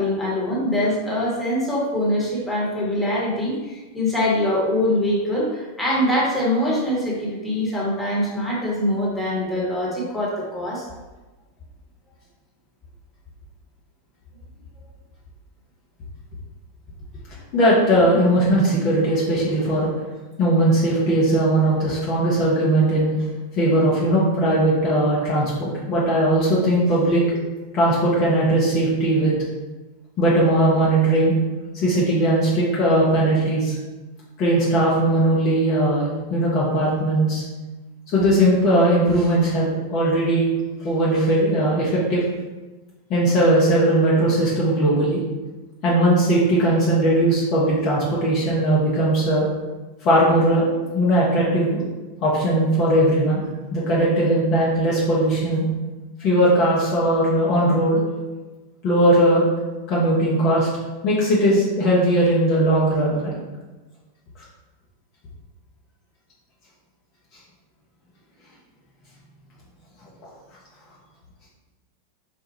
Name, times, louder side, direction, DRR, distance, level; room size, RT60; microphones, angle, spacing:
voice 1, 0.0-10.8, left 1 dB, 10° left, -6 dB, 1.2 m, -23 dB
voice 2, 17.5-19.9 20.4-23.1 23.5-27.2 27.7-29.3 30.2-31.3 31.7-33.8 34.4-37.4 38.1-40.5 40.8-42.2 43.1-45.2 45.8-49.5 50.0-50.6 50.9-51.8 52.2-55.6 56.2-58.0 58.8-59.4 59.9-60.7 61.0-63.3, right 1 dB, 40° left, -6 dB, 0.8 m, -19 dB
4.3 x 2.3 x 3.0 m, 1.2 s
figure-of-eight pair, 90°, 0 cm